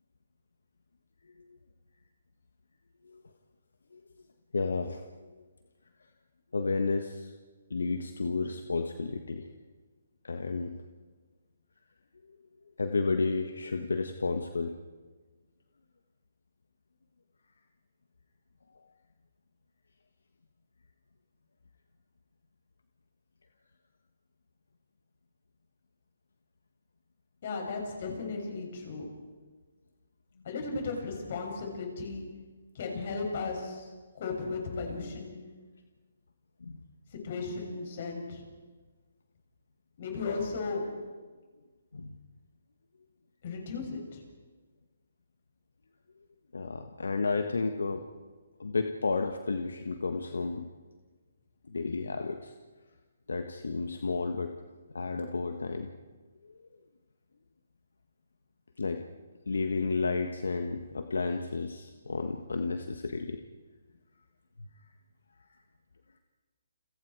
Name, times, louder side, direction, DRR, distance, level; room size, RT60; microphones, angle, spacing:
voice 1, 4.5-5.3 6.5-7.3 7.7-9.5 10.2-10.7 12.8-14.8 36.6-36.8 41.9-42.2 46.5-48.0 48.6-50.7 51.7-52.5 53.3-54.5 54.9-55.9 56.4-56.5 58.8-59.0 59.5-63.4, left 4 dB, 80° left, 6 dB, 1.4 m, -32 dB
voice 2, 27.4-29.1 30.4-32.3 32.7-33.9 34.1-35.4 37.1-38.4 40.0-40.9 43.4-44.2, left 4 dB, 50° left, 1 dB, 7.7 m, -35 dB
30.0 x 23.0 x 4.8 m, 1.3 s
hypercardioid pair, 145°, 0 cm